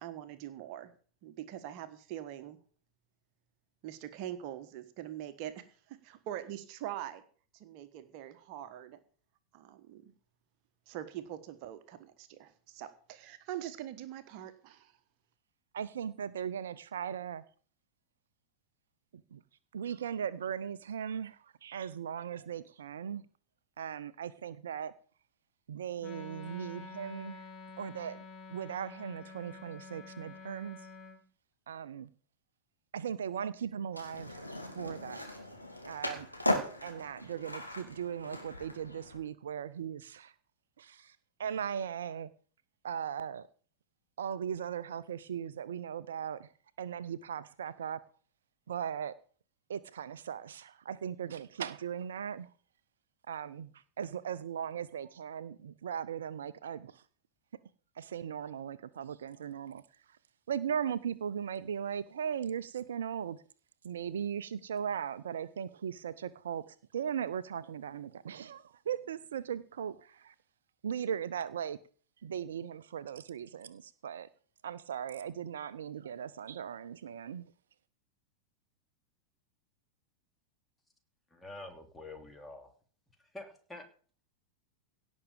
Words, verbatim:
I want to do more because I have a feeling Mister Kankles is going to make it, or at least try to make it very hard um, for people to vote come next year. So I'm just going to do my part. I think that they're going to try to Weekend at Bernie's him as long as they can. Um, I think that they need him, or that without him, the twenty twenty-six midterms, um, I think they want to keep him alive for that. Um, and that they're going to keep doing like what they did this week, where he's M I A, uh, all these other health issues that we know about, and then he pops back up, but it's kind of sus. I think they're going to keep doing that um, as as long as they can, rather than like a, I say normal, like Republicans are normal, like normal people who might be like, hey, you're sick and old, maybe you should chill out. But I think he's such a cult, damn it, we're talking about him again. He's such a cult leader that like they need him for those reasons. But I'm sorry, I did not mean to get us onto Orange Man. Now look where we are.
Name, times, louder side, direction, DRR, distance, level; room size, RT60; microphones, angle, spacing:
voice 1, 0.0-0.9 1.2-2.6 3.8-7.2 7.5-9.0 9.5-10.1 10.9-15.0, right 11 dB, 45° right, 11 dB, 1.3 m, -43 dB
voice 2, 15.7-17.4 19.3-19.4 19.7-23.2 23.8-24.9 25.7-27.5 27.8-28.2 28.5-30.8 31.7-32.1 32.9-35.2 35.9-36.3 36.8-40.3 40.8-42.3 42.8-43.4 44.2-46.5 46.8-48.0 48.7-49.1 49.7-52.5 53.3-57.0 58.0-59.8 60.5-63.4 63.8-70.3 70.8-71.8 72.2-74.3 74.6-77.5, right 8 dB, 65° right, 16 dB, 0.6 m, -38 dB
Wind instrument woodwind instrument, 26.0-31.2, left 4 dB, 30° left, 2.5 m, -49 dB
Skateboard, 33.9-39.2, left 1 dB, 90° left, 2.7 m, -37 dB
voice 3, 81.3-82.7 83.3-83.9, left 2 dB, 10° left, 5 dB, 2.9 m, -47 dB
17.5 x 6.2 x 7.1 m, 0.43 s
figure-of-eight pair, 90°, 0 cm